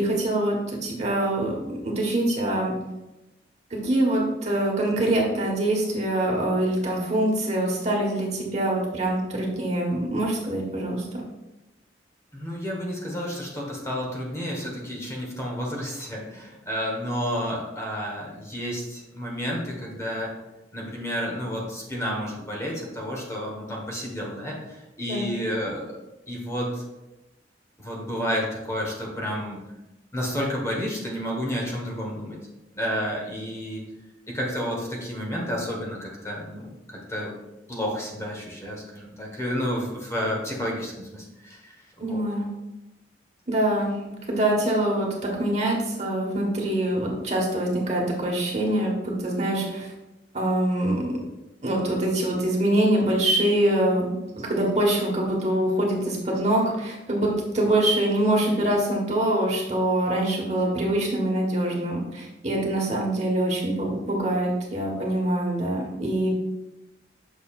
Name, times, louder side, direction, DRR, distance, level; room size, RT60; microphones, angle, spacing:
voice 1, 0.0-2.7 3.7-11.1 25.1-25.2 42.0-42.5 43.5-44.0 44.3-49.9 50.3-51.2 51.6-66.3, right 1 dB, 40° right, -1 dB, 1.4 m, -24 dB
voice 2, 12.3-20.3 20.7-26.0 26.3-26.8 27.8-29.6 30.1-32.4 32.7-33.8 34.3-37.3 37.7-42.2, equal, 15° left, -2 dB, 1.3 m, -31 dB
6.9 x 6.7 x 2.5 m, 0.98 s
head